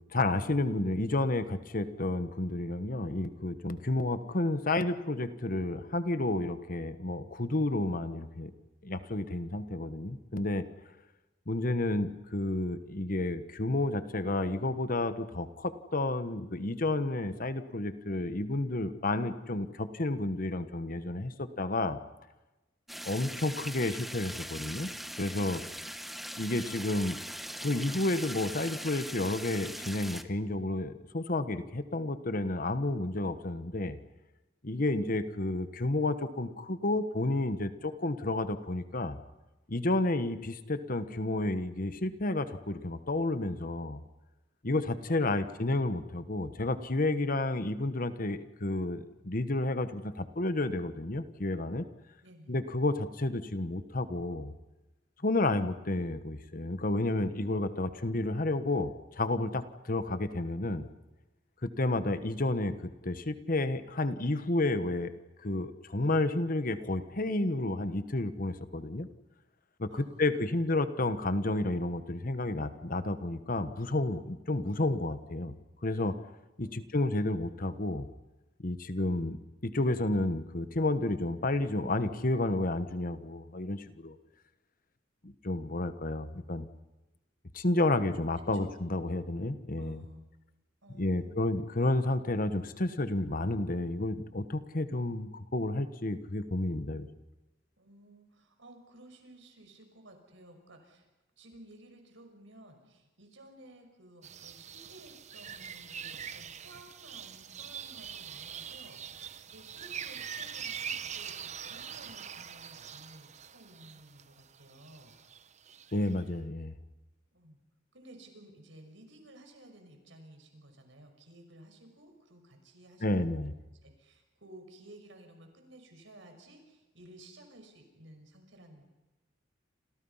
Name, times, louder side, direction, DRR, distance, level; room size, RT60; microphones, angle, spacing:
voice 1, 0.1-8.5 8.8-10.6 11.5-22.0 23.0-24.9 25.2-25.6 26.4-27.2 27.6-34.0 34.6-39.2 39.7-44.0 44.6-51.8 52.5-54.5 55.2-58.9 59.2-60.9 61.6-65.1 65.4-69.1 69.8-75.5 75.8-76.2 76.6-78.1 78.6-84.2 85.2-86.7 87.5-90.0 91.0-97.1 115.9-116.7 123.0-123.5, left 2 dB, 45° left, 11 dB, 1.3 m, -31 dB
sound 1, 22.9-30.2, equal, ahead, 1.1 m, -41 dB
voice 2, 52.2-52.6 69.9-70.8 76.6-77.2 88.5-88.7 89.8-90.4 90.8-91.4 97.8-101.1 101.4-115.1 117.3-117.6 117.9-128.8, right 1 dB, 75° right, 5 dB, 5.9 m, -55 dB
sound 2, 104.2-116.2, right 8 dB, 35° right, 0.9 m, -43 dB
29.0 x 27.5 x 5.7 m, 1.1 s
head